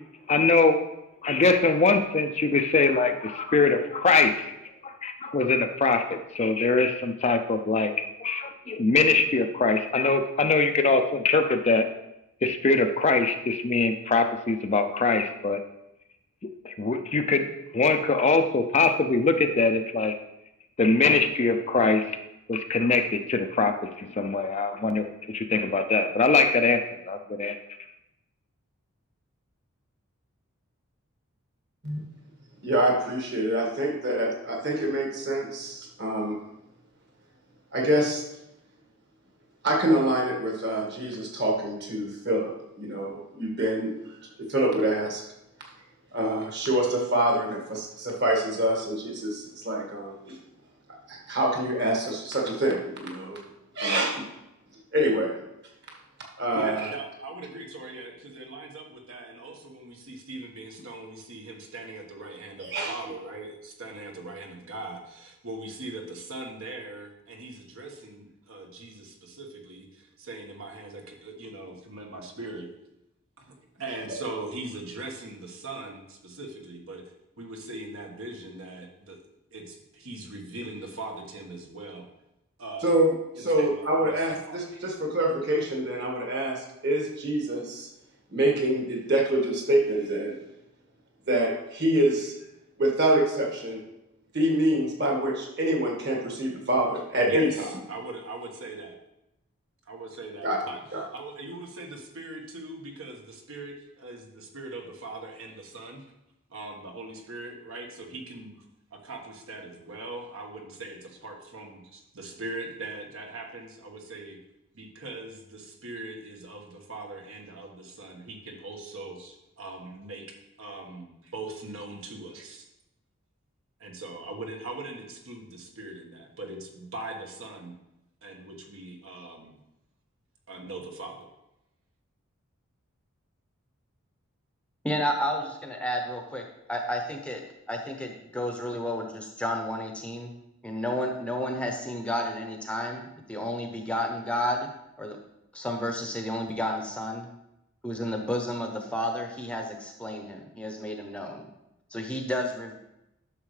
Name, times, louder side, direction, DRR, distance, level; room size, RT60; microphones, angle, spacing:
voice 1, 0.3-0.8 1.2-4.5 4.8-11.9 12.4-15.6 16.6-17.5 17.7-20.1 20.8-22.1 22.5-26.8 27.1-27.6, left 3 dB, 30° left, 7 dB, 0.4 m, -23 dB
voice 2, 32.6-36.4 37.7-38.2 39.6-43.9 44.4-45.2 46.1-50.4 51.1-53.4 53.8-54.3 54.9-55.3 56.4-56.9 62.6-62.9 82.8-87.9 88.3-90.4 91.3-92.3 92.8-93.8 94.3-97.5 100.4-100.6 100.9-101.0, right 1 dB, 50° right, 0 dB, 1.7 m, -26 dB
voice 3, 56.5-72.7 73.4-73.5 73.8-79.2 79.5-82.1 82.6-83.0 83.3-84.6 97.2-98.9 99.9-100.8 101.1-106.1 106.5-108.6 108.9-114.4 114.7-120.2 120.6-122.7 123.8-127.7 128.2-129.6 130.5-131.3, right 2 dB, 75° right, 2 dB, 1.4 m, -40 dB
voice 4, 134.9-137.4 137.7-140.3 140.6-144.7 145.0-145.2 145.5-147.3 147.8-151.4 151.9-152.8, left 1 dB, 5° left, 2 dB, 0.8 m, -31 dB
10.5 x 6.6 x 3.3 m, 0.88 s
head